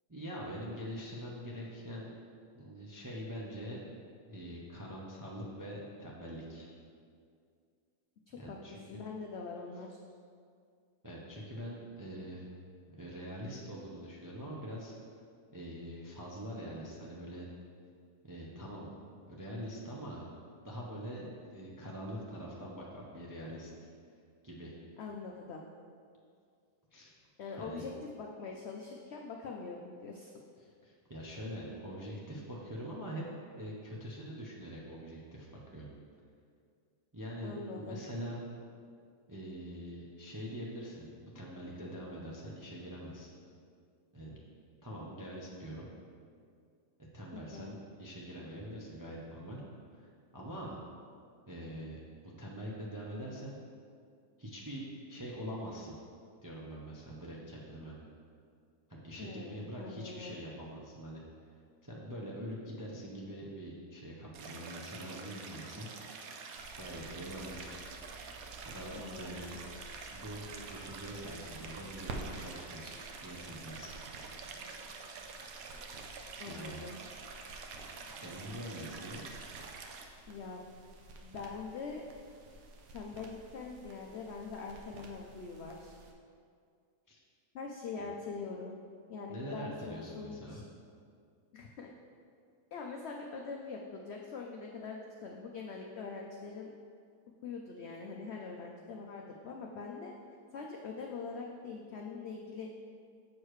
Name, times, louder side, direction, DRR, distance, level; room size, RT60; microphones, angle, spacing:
voice 1, 0.1-2.1 2.5-3.9 4.3-6.7 8.3-9.0 11.0-12.5 13.0-15.0 15.5-17.5 18.2-18.9 19.3-20.3 20.6-23.9 24.4-24.8 26.9-27.1 27.5-27.8 30.6-35.8 37.1-38.4 39.3-43.3 44.1-44.3 44.8-45.9 47.1-49.6 49.9-50.8 51.5-53.6 54.4-54.8 55.1-56.0 56.4-58.0 58.9-61.2 61.8-65.9 66.2-66.4 66.8-67.7 68.6-69.5 70.1-72.9 73.2-73.9 76.5-76.9 78.2-79.2 87.1-87.2 88.0-88.1 89.3-90.6, equal, 30° right, -4 dB, 0.3 m, -44 dB
voice 2, 8.3-8.6 8.9-10.0 25.0-25.6 27.4-27.9 28.2-30.3 37.4-38.0 47.3-47.7 59.2-60.4 65.7-65.8 68.9-69.4 76.4-77.0 80.3-80.6 81.2-82.0 82.9-85.9 87.5-88.8 89.1-90.6 91.5-91.9 92.7-96.7 97.4-100.1 100.5-102.7, left 4 dB, 80° left, 1 dB, 0.6 m, -43 dB
Stream, 64.3-80.1, right 4 dB, 70° right, 1.0 m, -47 dB
sound 1, 66.5-86.1, right 2 dB, 90° right, 1.3 m, -52 dB
7.1 x 6.4 x 3.1 m, 2.3 s
omnidirectional pair, 1.7 m